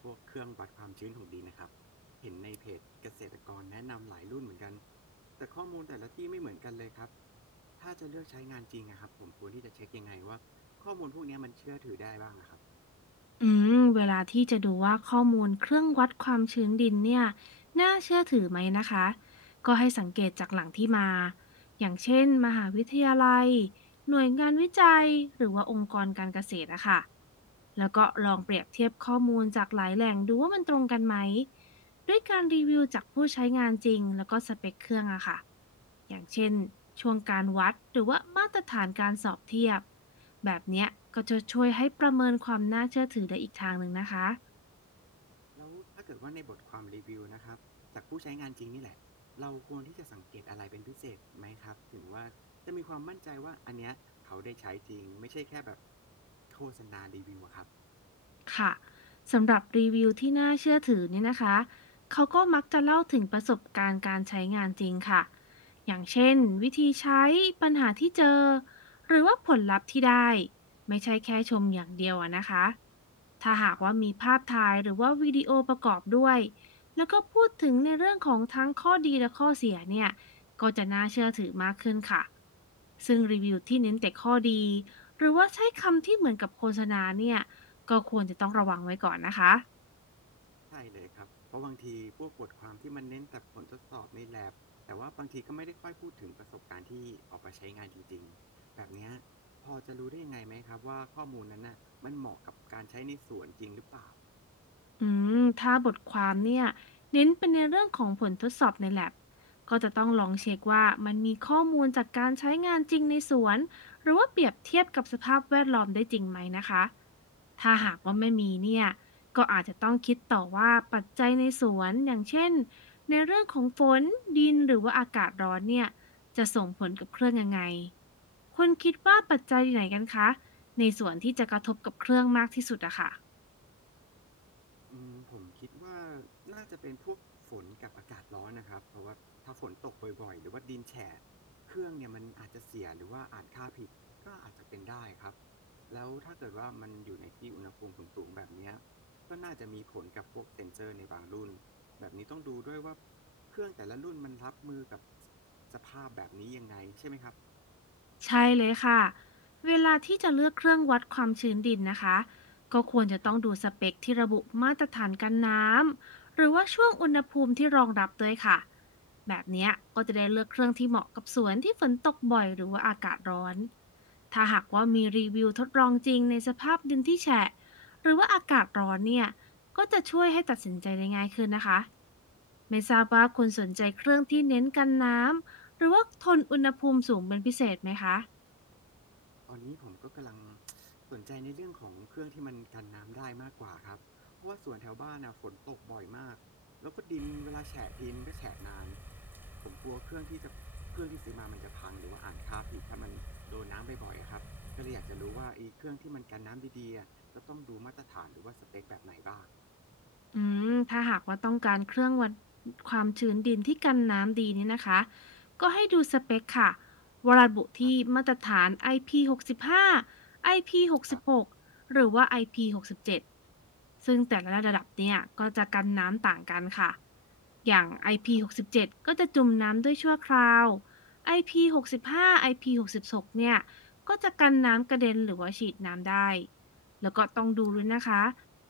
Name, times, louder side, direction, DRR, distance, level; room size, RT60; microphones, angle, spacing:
voice 1, 0.0-1.7 2.2-4.8 5.4-7.1 7.8-10.4 10.8-12.6 28.4-28.5 33.2-33.3 45.6-47.6 47.9-48.9 49.4-52.3 52.7-54.0 54.2-55.8 56.5-57.7 66.4-66.5 73.8-73.9 81.1-81.2 90.7-94.5 94.9-98.4 98.8-99.2 99.6-101.8 102.0-104.1 117.8-118.2 134.9-139.2 139.4-141.2 141.7-143.9 144.2-145.3 145.9-148.8 149.3-151.6 152.0-153.0 153.5-155.0 155.7-157.3 163.2-163.3 167.1-167.2 174.7-175.0 189.5-196.4 196.8-199.0 199.6-200.5 200.9-204.4 204.8-207.1 207.3-209.5 221.1-221.2 227.9-228.1 228.3-228.4 237.7-237.8, right 3 dB, 80° right, 2.9 m, -45 dB
voice 2, 13.4-17.3 17.7-19.1 19.6-21.3 21.8-23.7 24.1-27.0 27.8-31.4 32.1-35.4 36.1-36.7 37.0-39.8 40.4-44.4 58.5-58.8 59.3-61.7 62.1-65.3 65.9-68.6 69.1-70.5 70.9-72.8 73.4-76.5 77.0-80.1 80.6-82.3 83.0-84.9 85.2-87.4 87.9-89.6 105.0-106.7 107.1-109.1 109.7-116.9 117.6-118.9 119.3-122.7 123.1-125.9 126.4-127.9 128.6-130.4 130.8-133.2 158.2-159.1 159.6-162.3 162.7-168.6 169.3-173.7 174.3-177.5 178.0-179.3 179.7-181.9 182.7-188.3 210.3-212.4 212.8-215.1 215.6-216.8 217.2-220.0 220.4-221.4 221.9-223.2 224.0-227.0 227.6-230.8 231.2-233.6 234.1-236.5 237.0-238.3, left 4 dB, 75° left, 1.6 m, -26 dB
sound 1, 197.2-205.5, equal, 10° right, 8.0 m, -47 dB
open air
head